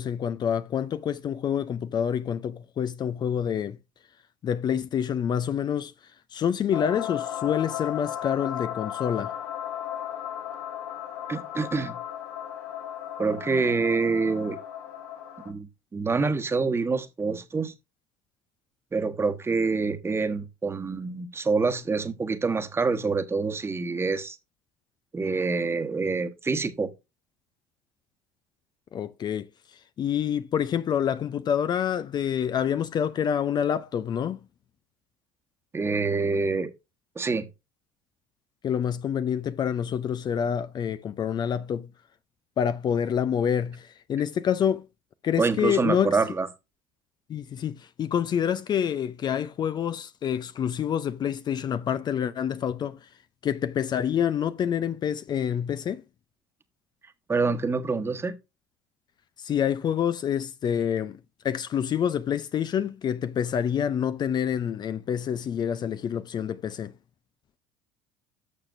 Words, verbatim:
en cuanto a cuánto cuesta un juego de computador y cuánto cuesta un juego de, de PlayStation, más o menos, ¿son similares o suele ser más caro el de consola? Creo que no he analizado bien los costos, pero creo que en consolas es un poquito más caro y sobre todo si es eh, eh, físico. Ok. Y por ejemplo, la computadora de, habíamos quedado que era una laptop, ¿no? Eh, sí, Que lo más conveniente para nosotros era eh, comprar una laptop para poderla mover. En este caso, o ¿crees que incluso no exi- mejorarla. Sí, sí, sí. ¿Y consideras que, que hay juegos eh, exclusivos de PlayStation, aparte del Grand Theft Auto, que te pesaría no tener en, P C en P C? Perdón, ¿qué me preguntaste? Si hay juegos este, exclusivos de PlayStation que te pesaría no tener en, en P C si llegas a elegir la opción de P C.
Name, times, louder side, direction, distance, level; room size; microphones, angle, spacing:
voice 1, 0.0-3.8 4.4-5.9 6.3-9.3 28.9-29.5 30.0-34.4 38.6-41.9 42.6-44.9 45.2-46.2 47.3-53.1 53.4-56.0 59.4-61.2 61.4-66.9, left 8 dB, 40° left, 0.6 m, -27 dB
sound 1, 6.7-15.5, left 10 dB, 70° left, 4.0 m, -35 dB
voice 2, 11.3-12.0 13.2-14.6 15.4-17.7 18.9-24.4 25.1-26.9 35.7-36.7 37.1-37.5 45.4-46.5 57.3-58.4, right 4 dB, 20° right, 1.3 m, -26 dB
12.0 x 6.5 x 2.6 m
hypercardioid pair, 80°, 11 cm